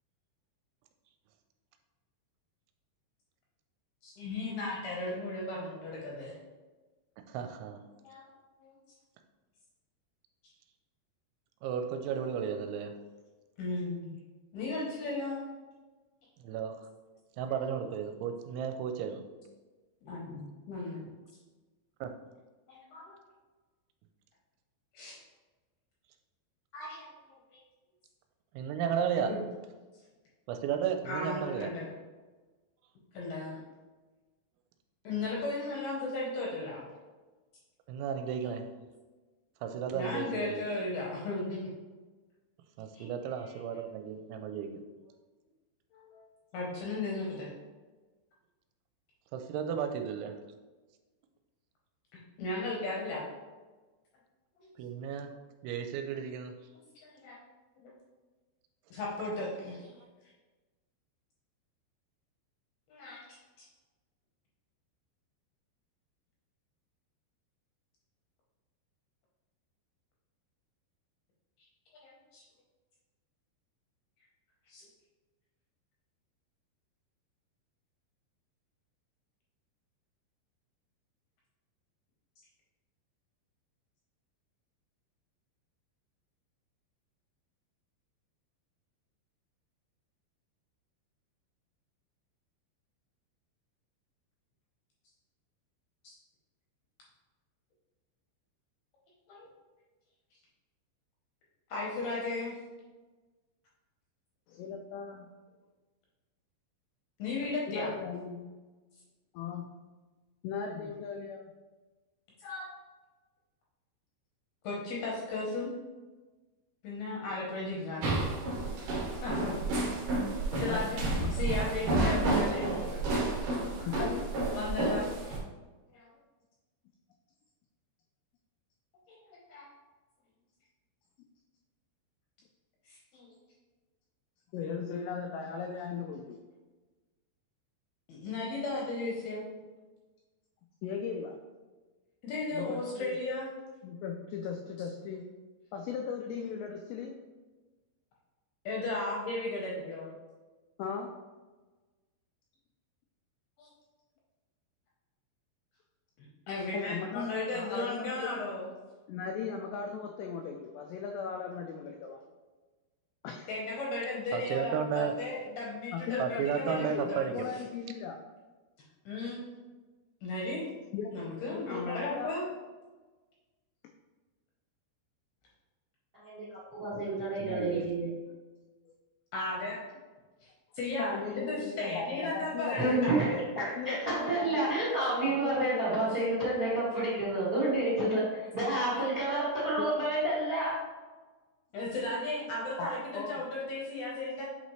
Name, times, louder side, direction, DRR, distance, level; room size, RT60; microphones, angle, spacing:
voice 1, 4.0-6.4 8.0-8.2 8.6-8.7 13.6-14.1 14.5-15.4 20.0-21.1 22.7-23.1 24.9-25.2 26.7-27.1 29.1-29.4 31.1-31.9 33.1-33.6 35.0-36.8 39.9-41.7 42.9-43.1 43.4-43.5 45.9-46.3 46.5-47.5 52.4-53.3 54.6-54.7 56.7-57.4 57.8-57.9 58.9-59.9 62.9-63.2 63.6-63.7 72.0-72.4 74.7-74.9 96.0-96.1 99.3-99.5 101.7-102.6 107.2-108.0 110.7-110.9 112.4-112.7 114.6-115.8 116.8-118.3 119.2-119.6 120.6-123.1 124.5-125.1 125.9-126.1 129.1-129.7 132.9-133.3 138.1-139.5 142.2-143.5 148.7-150.1 156.2-158.7 163.5-167.3 167.5-167.6 169.1-169.5 170.2-170.7 171.1-172.5 179.3-179.8 180.4-180.5 180.7-183.2 191.7-194.5, left 2 dB, 75° left, -4 dB, 2.4 m, -36 dB
voice 2, 7.3-7.8 11.6-13.1 16.4-16.8 17.4-19.2 22.0-22.1 28.5-29.3 30.5-31.7 37.9-38.7 39.6-40.7 42.8-44.8 49.3-50.4 54.8-55.3 55.6-56.6 164.3-165.2 166.2-167.5 177.4-177.9, right 8 dB, 85° right, 6 dB, 2.9 m, -34 dB
voice 3, 104.5-105.3 107.7-108.4 109.3-109.6 110.4-111.4 120.5-121.5 123.8-124.3 134.5-136.4 140.8-141.3 142.5-143.1 143.8-145.2 145.7-147.1 150.8-151.1 156.7-158.3 159.1-162.2 163.2-163.5 165.9-168.2 170.9-172.3 178.3-178.4 181.0-183.1 183.6-184.7 185.2-186.0 189.8-189.9 192.8-193.4, left 6 dB, 90° left, 3 dB, 2.4 m, -38 dB
sound 1, 118.0-125.4, right 2 dB, 70° right, 1.9 m, -31 dB
voice 4, 176.1-176.4 176.7-178.1 182.8-190.8, right 2 dB, 55° right, -9 dB, 1.0 m, -29 dB
8.2 x 4.1 x 3.1 m, 1.3 s
omnidirectional pair, 5.4 m